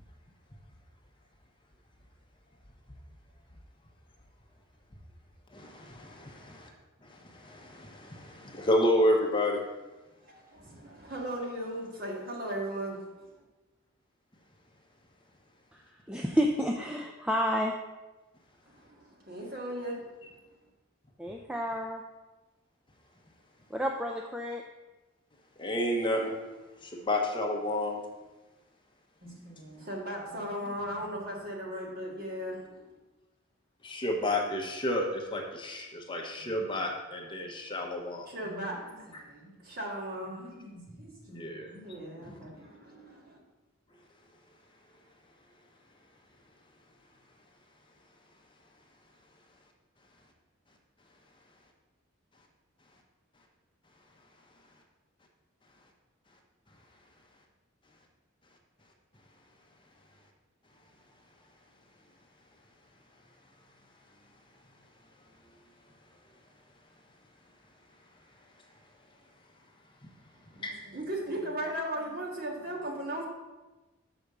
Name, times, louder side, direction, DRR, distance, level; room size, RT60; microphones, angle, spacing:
voice 1, 5.5-6.7 7.0-9.6 25.6-26.3 26.8-28.0 33.8-38.3 41.3-41.7 70.6-70.7, left 1 dB, 25° left, 1 dB, 0.8 m, -30 dB
voice 2, 10.2-13.0 18.7-20.1 29.2-32.8 36.4-36.7 38.3-43.4 70.6-73.3, right 1 dB, 45° right, -2 dB, 1.7 m, -38 dB
voice 3, 16.1-17.7 21.2-22.0 23.7-24.6, equal, 5° right, 1 dB, 0.4 m, -30 dB
5.9 x 4.9 x 6.7 m, 1.1 s
head